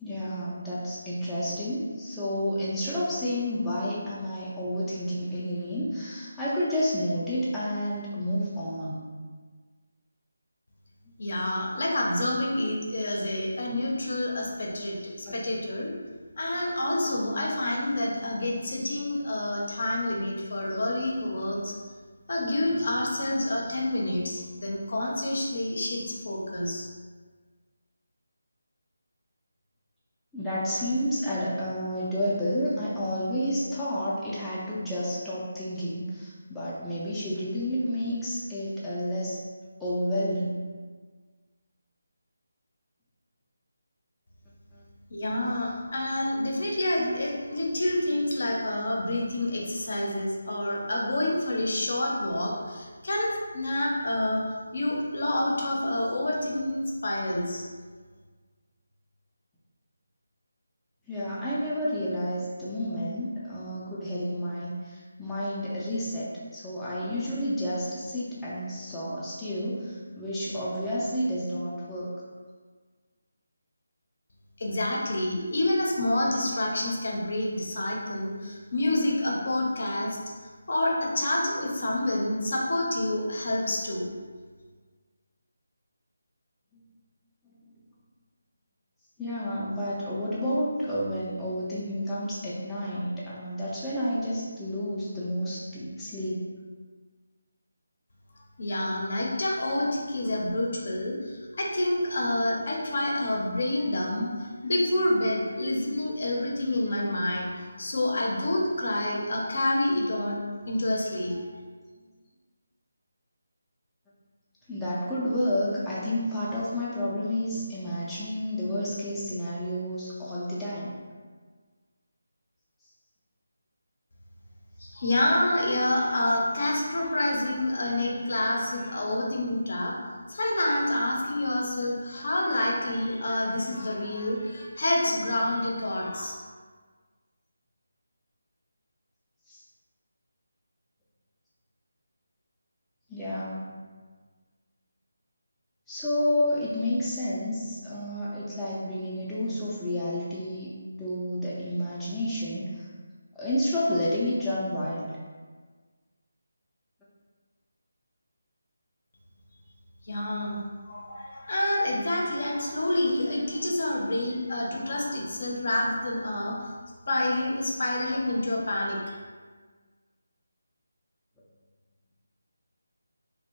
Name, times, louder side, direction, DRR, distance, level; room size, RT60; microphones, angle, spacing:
voice 1, 0.0-9.0 14.1-14.2 15.3-15.4 22.7-22.9 30.3-39.4 39.8-40.6 44.7-44.8 61.1-72.1 86.7-86.8 87.6-87.7 89.2-96.4 114.7-120.9 139.5-139.6 143.1-143.7 145.9-150.7 151.0-152.9 153.3-155.1, equal, 5° left, -11 dB, 0.4 m, -30 dB
voice 2, 11.2-15.9 16.4-21.7 22.3-26.9 45.1-54.4 54.7-57.6 74.6-80.2 80.7-84.1 98.6-110.4 110.7-111.4 124.8-129.9 130.3-136.4 160.0-160.6 160.9-166.5 167.1-169.1, left 1 dB, 55° left, -2 dB, 0.5 m, -28 dB
2.5 x 2.0 x 2.9 m, 1.5 s
figure-of-eight pair, 160°, 0 cm